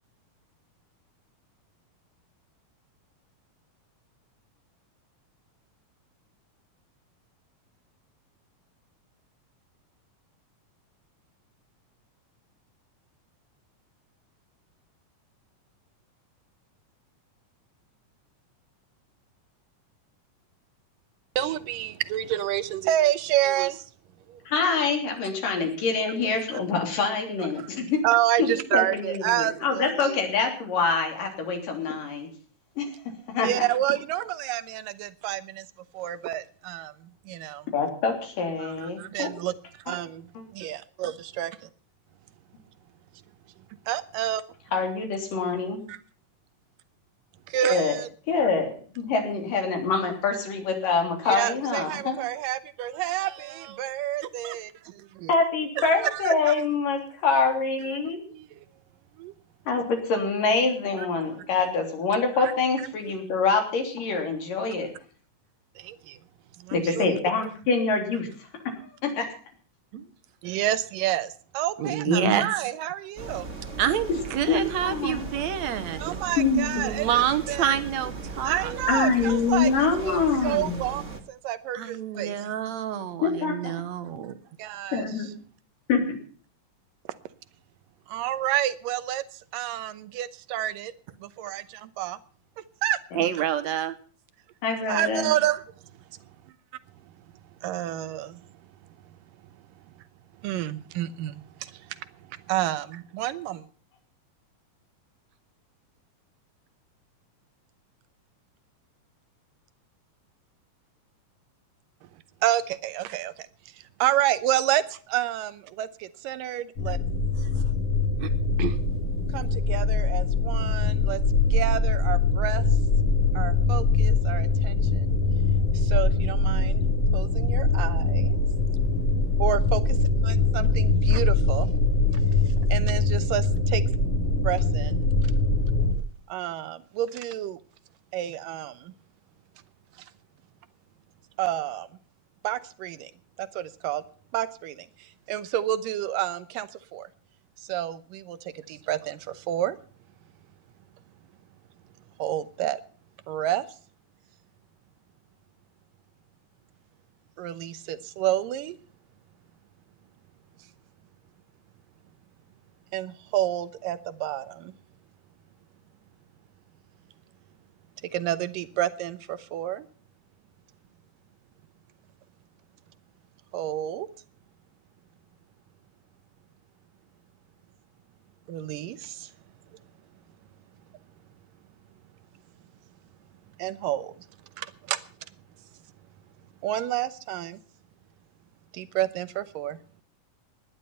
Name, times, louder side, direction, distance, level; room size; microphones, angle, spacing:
voice 1, 21.4-23.9 24.3-24.4 25.6-25.7 26.5-26.6 27.5-27.7 28.0-30.2 33.4-35.7 35.9-37.7 38.6-41.7 43.9-44.4 45.9-46.0 47.5-48.1 51.3-55.3 55.8-56.6 58.3-58.7 59.2-59.3 61.0-61.1 62.4-62.5 65.8-66.2 66.6-67.5 70.4-73.5 76.0-77.8 78.4-82.5 84.6-85.3 88.1-90.9 91.2-92.2 92.8-93.0 93.4-93.5 94.9-95.6 96.1-96.2 97.6-98.5 100.4-103.7 112.4-117.0 119.3-121.2 121.5-122.6 123.3-125.1 125.7-126.8 127.1-128.4 129.4-129.8 130.2-131.7 132.1-133.8 134.4-135.3 136.3-137.6 138.1-138.9 140.0-140.1 141.4-141.9 142.4-143.1 143.4-144.0 144.3-147.1 147.6-149.8 152.2-152.8 153.3-153.7 157.4-158.8 162.9-164.7 168.0-169.9 173.5-174.1 178.5-179.3 183.6-184.3 184.6-185.0 186.6-187.6 188.7-189.8, right 13 dB, 85° right, 2.6 m, -29 dB
voice 2, 24.5-28.0 28.7-32.3 32.8-32.9 33.3-33.7 37.7-39.3 44.7-45.8 47.7-47.9 48.3-52.2 55.3-58.2 59.7-64.9 66.7-68.3 68.8-69.3 72.1-72.4 74.5-75.2 76.4-76.8 78.9-80.8 83.2-83.7 84.9-85.3 85.9-86.2 94.6-95.3, left 4 dB, 75° left, 5.0 m, -25 dB
voice 3, 71.8-72.5 73.8-76.2 76.8-78.7 81.7-84.4 93.2-93.9 117.5-117.6 118.2-118.3 118.6-118.8, right 10 dB, 65° right, 2.2 m, -27 dB
sound 1, 73.1-81.2, right 4 dB, 25° right, 2.0 m, -38 dB
sound 2, 116.8-135.9, left 3 dB, 45° left, 3.6 m, -23 dB
18.0 x 11.0 x 5.6 m
omnidirectional pair, 3.8 m